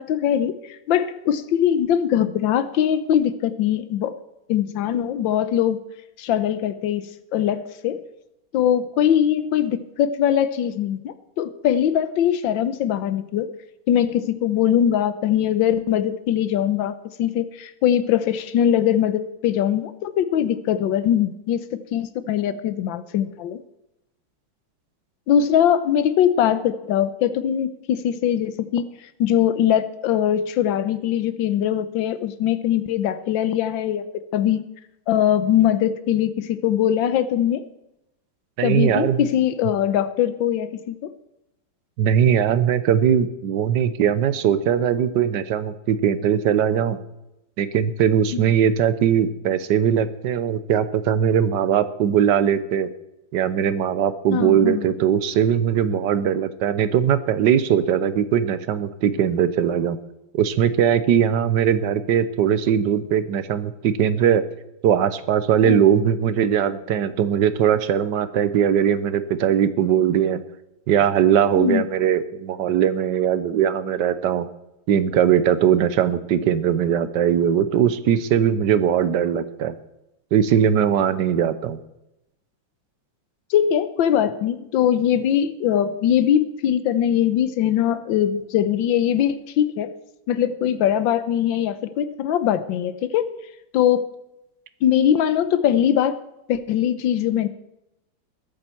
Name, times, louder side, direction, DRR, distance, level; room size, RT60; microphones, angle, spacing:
voice 1, 0.0-4.1 4.5-5.8 6.2-8.0 8.5-13.5 13.9-23.6 25.3-28.9 29.2-34.7 35.1-37.6 38.6-41.1 48.3-48.5 54.3-54.8 65.6-65.8 71.6-71.9 83.5-89.9 90.3-93.3 93.7-94.1 94.8-96.2 96.5-97.5, left 10 dB, 75° left, 12 dB, 1.5 m, -21 dB
voice 2, 38.6-39.2 42.0-47.0 47.6-52.9 53.3-60.0 60.3-64.4 64.8-70.4 70.9-74.5 74.9-79.7 80.3-81.8, right 9 dB, 65° right, 13 dB, 1.3 m, -20 dB
20.5 x 8.9 x 4.5 m, 0.90 s
omnidirectional pair, 2.1 m